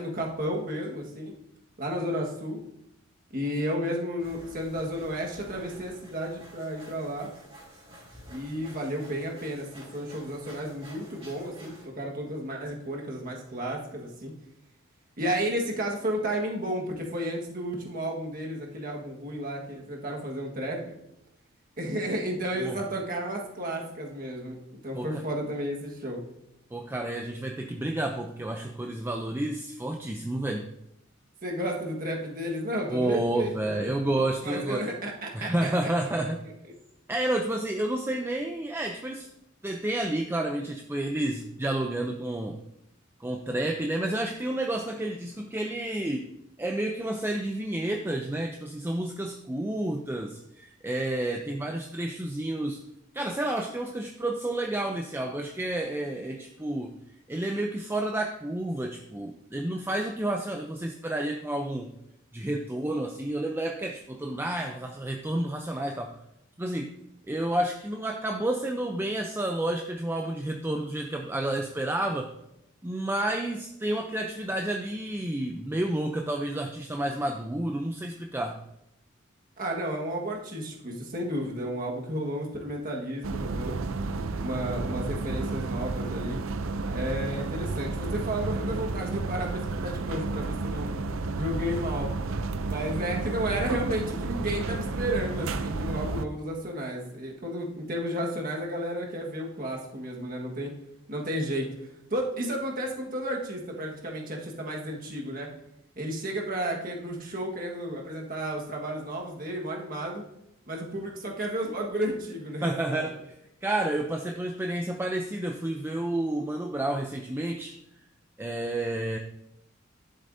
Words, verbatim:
no Capão mesmo, assim, lá na Zona Sul. E eu mesmo, sendo da Zona Oeste, atravessei a cidade para ir para lá. E valeu bem a pena, assim, foi um show dos Nacionais muito bom, assim, tocaram todas as mais icônicas, as mais clássicas, assim. E aí, nesse caso, foi um timing bom, porque foi antes do último álbum deles, aquele álbum ruim lá, que eles tentaram fazer um trap. Então eles Pô. só tocaram as clássicas mesmo. Então Pô, foi cara. foda também esse show. Pô, cara, aí a gente vai ter que brigar, pô, porque eu acho Cores e Valores fortíssimo, velho. Você gosta do trap deles? Não, Pô, velho, eu gosto, eu gosto. É, não, tipo assim, eu não sei nem... É, tipo, eles tem ali, claramente, tipo, eles dialogando com, com o trap, né? Mas eu acho que tem um negócio naquele disco que ele é meio que uma série de vinhetas, né? Tipo assim, são músicas curtas, é, tem vários trechozinhos... Cara, sei lá, eu acho que tem músicas de produção legal nesse álbum. Eu acho que é, é, é, tipo... Ele é meio que fora da curva, tipo... Ele não faz o que você esperaria com um álbum de retorno, assim. Eu lembro da época, tipo, todo mundo... Ah, retorno do Racionais e tal. Tipo assim... Eu acho que não acabou sendo bem essa lógica de um álbum de retorno do jeito que a galera esperava, mas tem uma criatividade ali meio louca, talvez do artista mais maduro, não sei explicar. Ah, não, é um álbum artístico, isso sem dúvida, é um álbum que rolou um experimentalismo, uma, umas referências novas ali, é interessante. Se você falar, eu vou vontade de parar pra explicar de novo, pra ver se eu joguei mal, mas é que não era realmente o que ninguém estava esperando, assim. Dos Racionais. E quando, em termos de Racionais, a galera quer ver o clássico mesmo, né? Não tem, não tem jeito. Todo, isso acontece com todo artista, praticamente, artista mais antigo, né? Ele chega para no show querendo apresentar os trabalhos novos dele, mó animado, mas o público só quer ver os bagulho antigo, né? Cara, eu passei por uma experiência parecida. Eu fui ver o Mano Brown recentemente. É...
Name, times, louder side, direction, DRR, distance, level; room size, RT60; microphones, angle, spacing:
voice 1, 0.0-1.3 1.8-2.6 3.3-7.3 8.3-14.3 15.2-20.8 21.8-24.6 24.8-26.2 31.4-35.9 79.6-83.8 84.4-86.4 86.9-90.9 91.4-92.1 92.7-100.7 101.1-101.7 102.1-105.5 106.0-110.2 110.7-113.0, equal, 45° right, -1 dB, 1.5 m, -32 dB
Flying saucer, 4.2-11.8, equal, 25° right, 2.6 m, -50 dB
voice 2, 26.7-30.7 32.9-34.8 35.3-36.4 37.1-39.3 39.6-42.6 43.2-46.2 46.6-52.8 53.1-56.9 57.3-61.9 62.3-66.1 66.6-66.9 67.3-72.3 72.8-78.6 112.6-113.3 113.6-117.8 118.4-119.2, right 1 dB, 10° right, 3 dB, 0.4 m, -30 dB
sound 1, 83.2-96.2, right 3 dB, 80° right, 0.5 m, -31 dB
11.5 x 7.6 x 2.7 m, 0.80 s
head